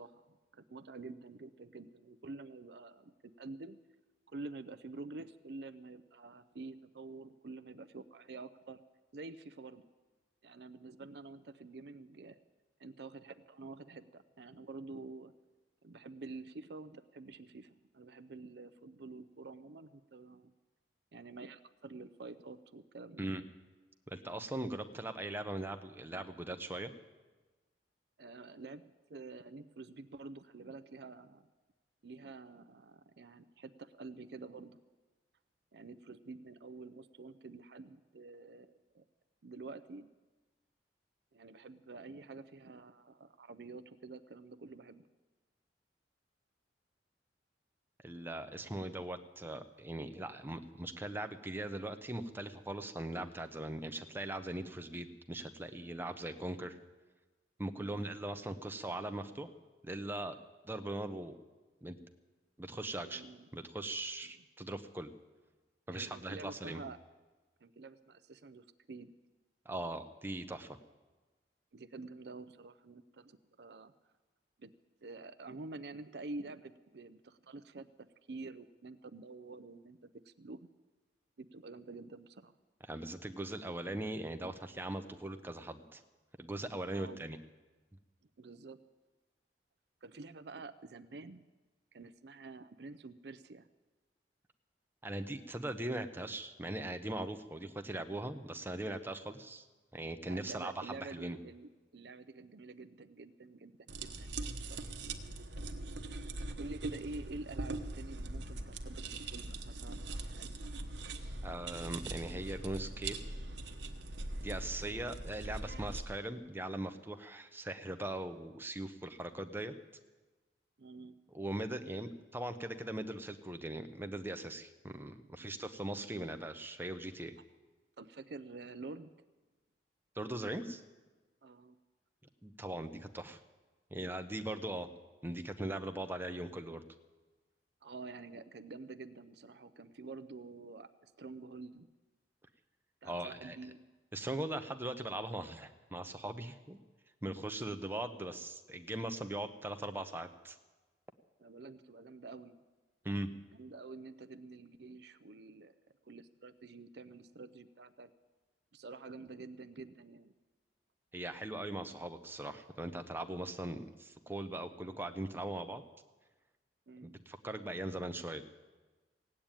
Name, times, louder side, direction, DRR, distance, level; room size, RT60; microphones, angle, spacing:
voice 1, 0.0-3.8 4.3-8.8 9.1-9.8 10.4-12.4 12.8-15.3 15.8-20.5 21.1-23.3 28.2-31.5 32.0-34.8 35.7-39.0 39.4-40.1 41.3-45.0 57.7-58.0 63.0-63.5 65.9-67.0 67.6-69.1 71.7-73.9 74.6-74.7 75.0-77.9 78.3-80.0 80.3-80.7 81.4-82.5 86.9-87.3 88.4-88.8 90.0-91.4 91.9-93.7 100.2-104.9 106.6-110.5 120.8-121.2 125.4-125.5 128.0-129.1 131.4-131.8 137.8-141.9 143.0-143.8 151.4-152.5 153.5-155.7 156.1-158.1 158.7-160.3 166.9-167.1, right 3 dB, 65° right, 11 dB, 0.6 m, -48 dB
voice 2, 24.1-26.9 48.0-56.8 57.6-59.5 59.8-60.4 60.6-61.4 61.8-62.0 62.6-63.2 63.5-65.1 65.9-66.8 69.7-70.8 82.9-86.0 86.4-87.4 95.0-99.7 99.9-101.4 111.4-113.2 114.4-119.7 121.3-127.3 130.1-130.8 132.4-133.4 133.9-134.9 135.2-136.8 143.0-143.6 144.1-146.8 147.2-150.6 153.0-153.3 161.1-165.8 167.0-168.4, right 1 dB, 15° right, 7 dB, 0.7 m, -40 dB
sound 1, 103.9-116.0, right 2 dB, 90° right, 1.1 m, -42 dB
17.0 x 8.7 x 8.9 m, 1.2 s
head